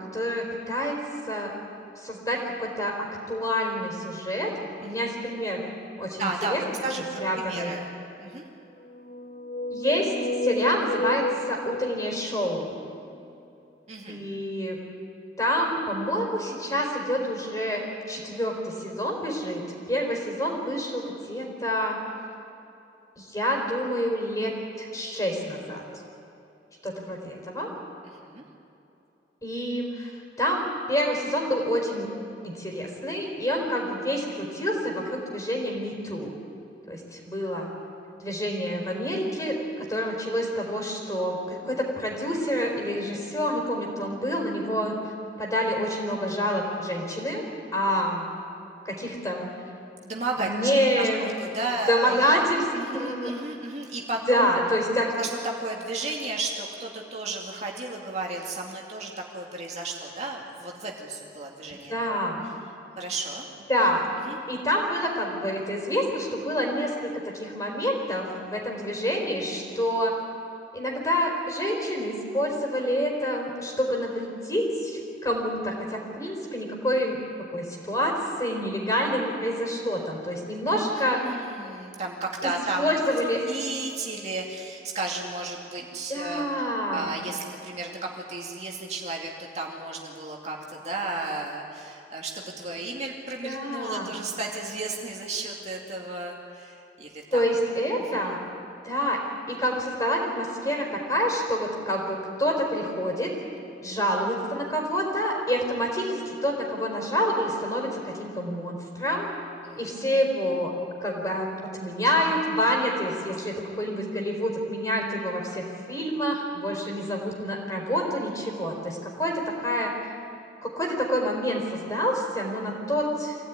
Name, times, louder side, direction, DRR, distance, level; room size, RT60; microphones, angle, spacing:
voice 1, 0.1-1.0 1.2-1.5 2.0-3.0 3.3-5.6 6.0-6.6 7.2-7.7 9.7-10.1 10.4-12.7 14.1-14.8 15.4-19.6 19.9-22.0 23.2-24.5 24.8-25.8 26.8-27.7 29.4-30.1 30.4-32.1 32.4-36.3 36.9-37.7 38.2-44.9 45.4-47.5 47.7-48.2 48.8-49.5 50.4-51.2 51.9-52.6 52.9-53.3 54.3-55.1 61.7-62.4 63.7-64.0 64.5-70.1 70.7-77.2 77.5-81.4 82.4-82.5 82.8-83.4 86.1-87.1 93.4-94.1 97.3-98.4 98.8-99.2 99.5-103.3 103.8-109.3 109.8-110.7 111.0-111.5 111.8-119.9 120.6-123.4, equal, 20° left, 0 dB, 4.2 m, -27 dB
voice 2, 6.2-7.9 8.2-8.5 13.9-14.2 28.2-28.4 49.8-52.4 52.7-54.5 55.1-62.2 62.9-63.4 64.2-64.4 80.7-83.0 83.5-86.4 86.9-97.4 98.1-98.4 109.6-110.2, right 2 dB, 40° right, -1 dB, 2.4 m, -33 dB
sound 1, 6.3-8.0 8.8-12.7, left 1 dB, 55° left, 1.4 m, -33 dB
25.5 x 16.5 x 9.6 m, 2.8 s
head